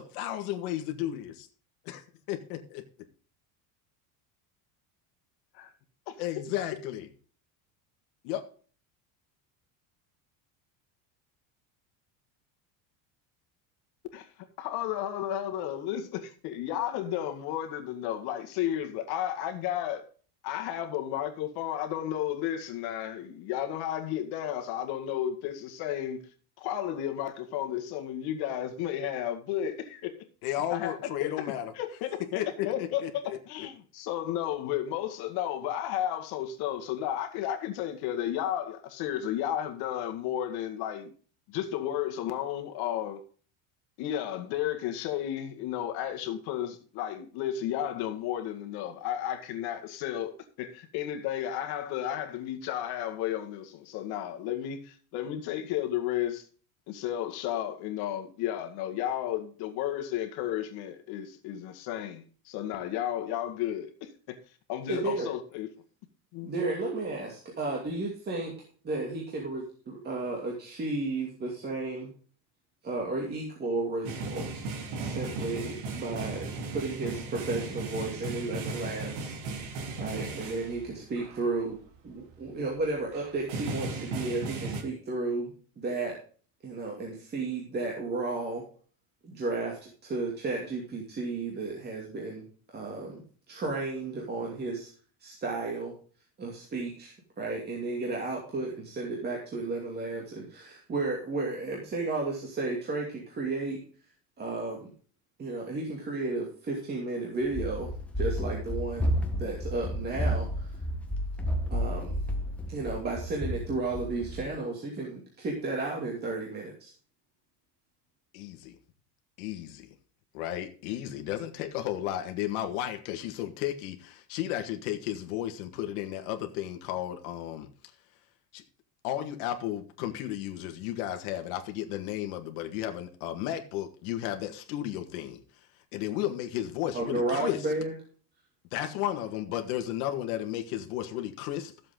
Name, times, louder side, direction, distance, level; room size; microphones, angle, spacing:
voice 1, 0.0-1.5 1.9-2.8 6.2-7.1 8.3-8.4 30.4-31.7 32.4-33.7 118.3-118.8 119.4-119.9 120.3-127.7 128.5-128.6 129.0-135.4 135.9-137.7 138.7-141.7, left 12 dB, 80° left, 1.9 m, -34 dB
voice 2, 14.6-20.1 20.4-26.2 26.6-30.2 30.7-41.1 41.5-43.2 44.0-56.5 56.9-64.4 64.7-65.7 66.3-66.5, left 11 dB, 55° left, 2.0 m, -33 dB
voice 3, 64.9-65.3 66.4-68.5 68.8-72.1 72.8-74.4 75.0-79.3 80.0-81.8 82.0-86.2 86.6-88.6 89.2-92.5 92.7-94.9 95.2-95.9 96.4-103.8 104.4-104.9 105.4-110.7 111.7-112.2 112.7-116.9 136.9-137.9, right 3 dB, 20° right, 2.6 m, -33 dB
sound 1, 74.0-80.9 81.2-81.5 82.3-82.4 82.8-82.9 83.1-84.8, right 3 dB, 70° right, 3.0 m, -36 dB
Run, 107.5-114.5, equal, 5° left, 1.3 m, -31 dB
14.5 x 7.5 x 3.9 m
cardioid pair, 160°, 44 cm